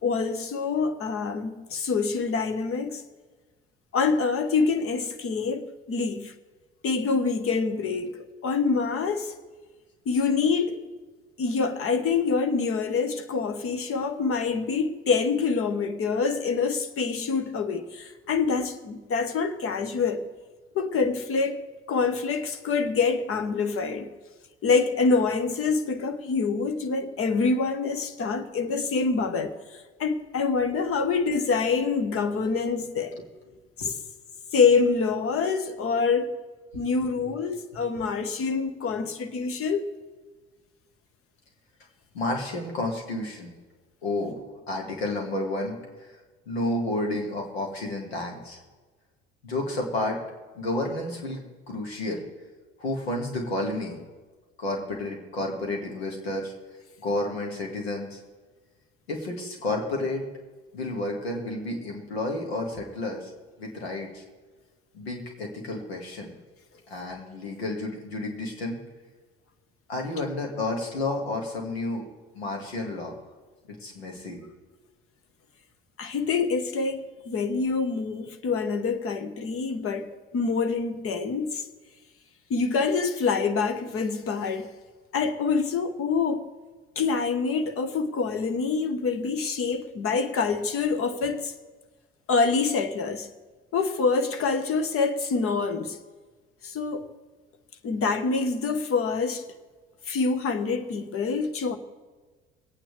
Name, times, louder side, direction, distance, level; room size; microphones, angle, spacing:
voice 1, 0.0-3.0 3.9-6.3 6.8-9.3 10.0-10.8 11.4-20.2 20.7-24.1 24.6-29.5 30.0-33.2 33.8-33.9 34.5-36.3 36.7-39.8 76.0-80.1 80.3-81.6 82.5-84.7 85.1-86.5 86.9-91.5 92.3-93.3 93.7-96.0 96.6-97.1 97.8-99.4 100.1-101.8, left 4 dB, 45° left, 1.3 m, -26 dB
voice 2, 42.1-43.5 44.0-44.4 44.7-45.8 46.5-48.6 49.4-50.2 50.5-52.2 52.8-54.0 54.6-56.5 57.0-58.2 59.1-60.3 60.7-63.3 63.6-64.2 64.9-66.3 66.9-68.8 69.9-72.1 72.3-73.2 73.6-74.4, left 2 dB, 85° left, 2.1 m, -31 dB
23.0 x 9.0 x 3.5 m
figure-of-eight pair, 55°, 30 cm